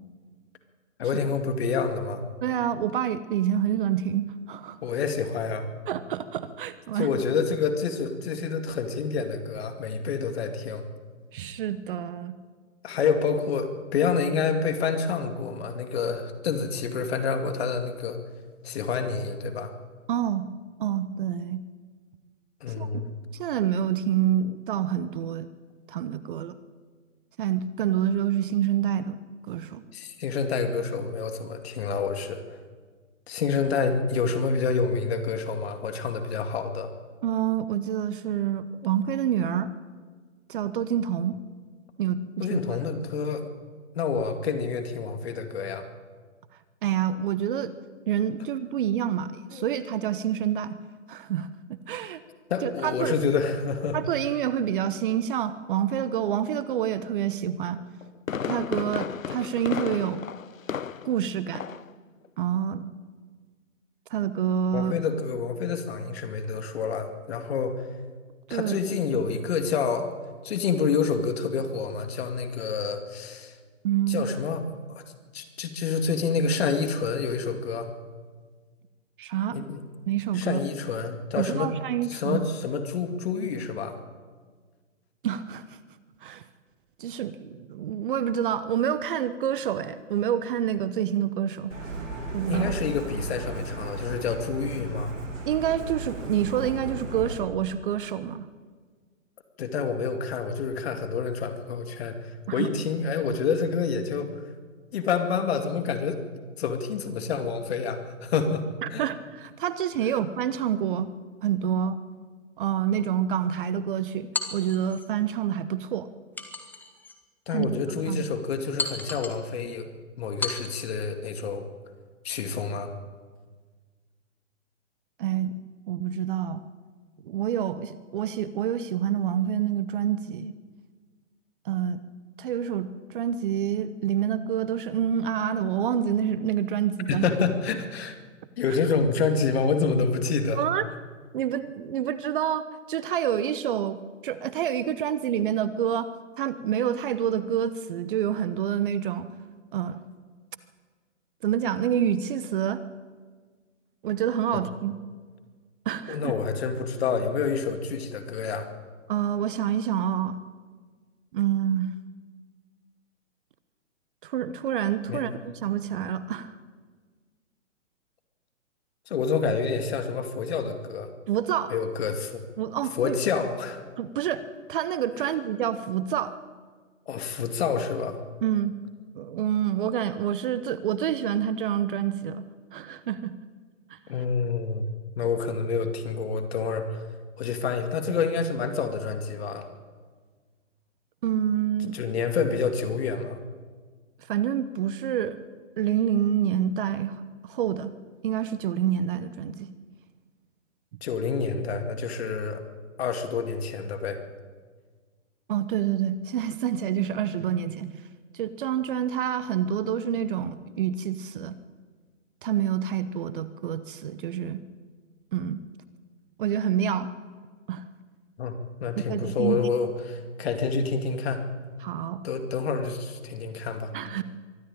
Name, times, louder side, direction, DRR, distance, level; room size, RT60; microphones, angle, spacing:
voice 1, 1.0-2.2 4.8-5.7 6.9-10.8 12.8-18.2 18.6-19.7 22.6-23.1 29.9-32.4 33.3-36.9 42.4-43.5 43.9-45.9 49.5-49.6 52.5-54.0 64.7-67.9 68.5-70.1 70.4-73.6 74.1-74.6 74.9-75.0 75.3-77.9 79.5-79.8 80.3-81.7 82.1-84.0 92.5-95.1 99.6-104.3 104.9-106.2 106.6-108.7 108.9-109.0 110.1-110.2 117.5-119.9 120.2-121.6 122.2-122.9 137.1-138.2 138.6-140.6 156.1-158.7 165.1-165.2 169.1-171.1 171.7-172.4 172.9-173.8 175.2-175.3 177.1-178.2 184.1-184.8 185.2-187.0 187.4-189.7 191.9-193.4 201.0-202.6 203.0-204.2 218.4-221.4 222.2-223.9, left 5 dB, 50° left, 7 dB, 2.5 m, -28 dB
voice 2, 2.4-4.8 5.9-7.1 11.3-12.4 20.1-20.5 20.8-21.6 22.8-23.0 23.3-25.5 25.9-26.6 27.4-29.2 29.5-29.8 37.2-39.7 40.5-41.4 42.0-42.6 46.8-47.7 48.1-50.8 51.1-52.2 52.6-53.1 53.9-57.8 58.4-60.3 61.0-61.7 62.4-62.9 64.1-64.9 68.5-68.8 73.8-74.3 79.2-79.6 80.1-80.6 81.4-82.4 85.2-85.8 86.2-86.4 87.0-91.7 92.3-92.7 95.4-98.5 102.5-102.7 108.8-111.1 111.4-112.0 112.6-116.1 117.5-117.7 118.1-118.2 125.2-125.6 125.9-126.6 127.2-130.5 131.6-132.0 132.4-137.3 138.7-138.8 140.6-140.9 141.3-144.0 144.2-146.1 146.4-149.3 149.7-150.0 151.4-152.8 154.0-154.9 155.9-156.2 159.1-160.4 161.3-161.9 164.2-166.5 171.3-171.7 172.6-173.2 174.0-176.3 178.4-178.7 179.1-182.5 182.7-183.3 183.9-184.0 191.2-192.0 194.3-195.4 195.8-197.9 198.2-199.7 205.5-208.0 208.3-211.6 212.4-214.6 215.3-215.6 216.4-217.1 217.7-217.8 219.1-219.7 221.8-222.2 223.9-224.2, right 10 dB, 40° right, 14 dB, 1.0 m, -27 dB
Fireworks, 57.8-61.2 61.5-61.9 62.2-62.3, left 7 dB, 85° left, 0.8 m, -33 dB
Truck, 91.7-97.3, right 2 dB, 75° right, 7.3 m, -35 dB
sound 1, 114.3-115.1 116.4-117.2 117.7-117.8 118.8-119.4 120.4-120.9, left 3 dB, 5° left, 1.3 m, -33 dB
23.5 x 13.0 x 9.0 m, 1.5 s
hypercardioid pair, 135°, 39 cm